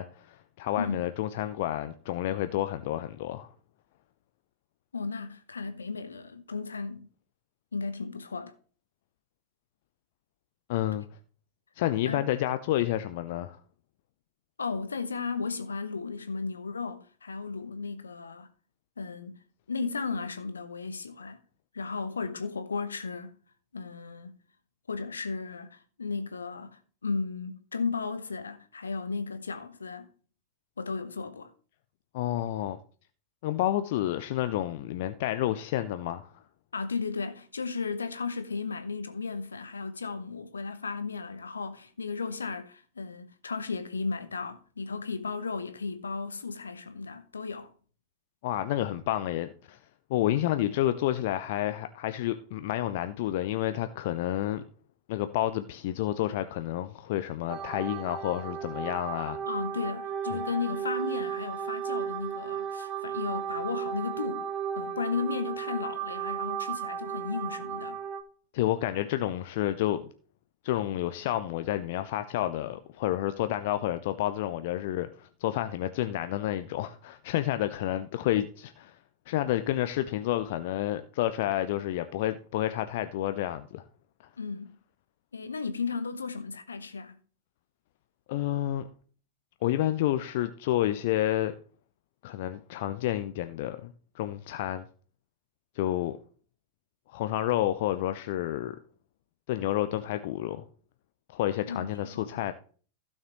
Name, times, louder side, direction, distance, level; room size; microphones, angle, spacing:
voice 1, 0.0-3.5 10.7-11.1 11.8-13.6 32.1-32.8 33.4-36.3 48.4-49.8 50.1-54.6 55.1-59.4 68.5-70.0 70.6-79.0 79.3-83.8 88.3-88.9 89.6-91.5 92.2-94.8 95.8-96.2 97.1-98.8 99.5-100.6 101.3-102.5, left 13 dB, 50° left, 0.5 m, -30 dB
voice 2, 0.8-1.1 4.9-7.1 7.7-8.5 12.0-12.3 14.6-18.5 19.0-21.4 21.7-23.4 23.7-24.4 24.9-30.1 30.8-31.5 36.7-47.7 59.5-68.0 84.4-84.8 85.3-87.2 101.7-102.5, left 4 dB, 75° left, 1.0 m, -35 dB
sound 1, 57.5-68.2, right 8 dB, 35° right, 1.3 m, -35 dB
15.5 x 6.5 x 3.0 m
figure-of-eight pair, 90°, 0 cm